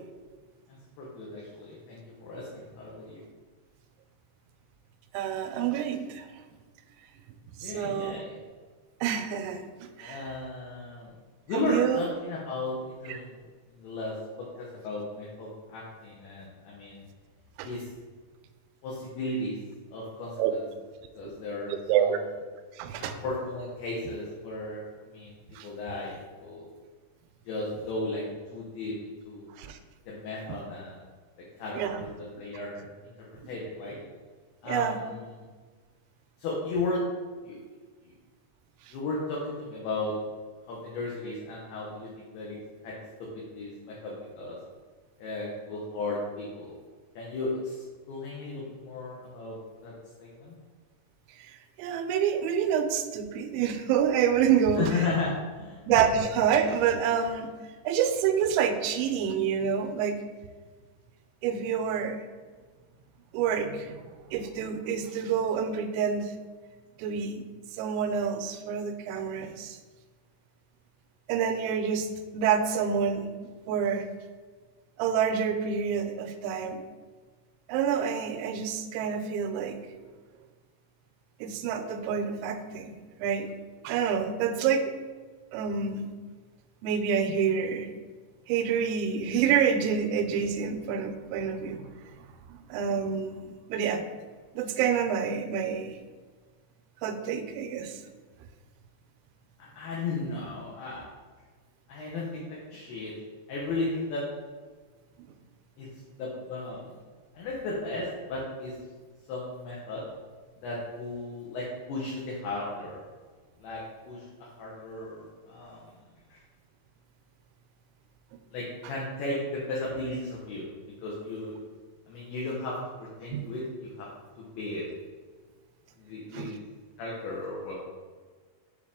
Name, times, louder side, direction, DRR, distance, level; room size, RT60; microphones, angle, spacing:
voice 1, 0.7-3.2 7.6-8.4 10.0-11.1 11.5-13.4 13.7-17.0 17.6-17.9 18.8-19.6 19.9-20.6 21.1-22.2 23.0-26.7 27.5-29.5 30.1-31.0 31.6-33.1 33.4-34.0 34.6-35.5 36.4-37.0 37.4-37.6 38.0-38.1 38.9-40.2 40.7-42.6 42.8-44.6 45.2-46.7 47.2-49.9 50.2-50.6 54.8-55.8 99.6-101.0 101.9-103.1 103.5-104.3 105.8-107.0 107.3-108.8 109.3-110.0 110.6-113.0 113.6-115.9 116.3-116.4 118.5-120.7 121.0-121.6 122.1-124.1 124.4-124.9 126.0-126.6 127.0-127.8, left 2 dB, 75° left, -4 dB, 2.6 m, -35 dB
voice 2, 5.1-6.3 7.6-8.1 9.0-10.2 11.5-12.0 13.1-13.2 17.6-17.7 20.4-20.5 21.2-21.3 21.7-22.2 22.8-23.2 25.6-25.7 29.6-29.8 31.8-32.0 34.7-35.0 51.8-54.9 55.9-57.5 57.9-60.2 61.4-62.2 63.3-64.0 64.3-66.3 67.0-67.5 67.8-69.8 71.3-73.3 73.7-74.1 75.0-76.8 77.7-79.8 81.4-83.5 83.8-84.9 85.5-86.1 86.8-87.9 88.5-91.9 92.7-94.0 94.6-96.0 97.0-98.0 123.3-123.4 126.3-126.5, right 7 dB, 85° right, 7 dB, 2.9 m, -27 dB
6.9 x 4.5 x 3.6 m, 1.5 s
omnidirectional pair, 5.2 m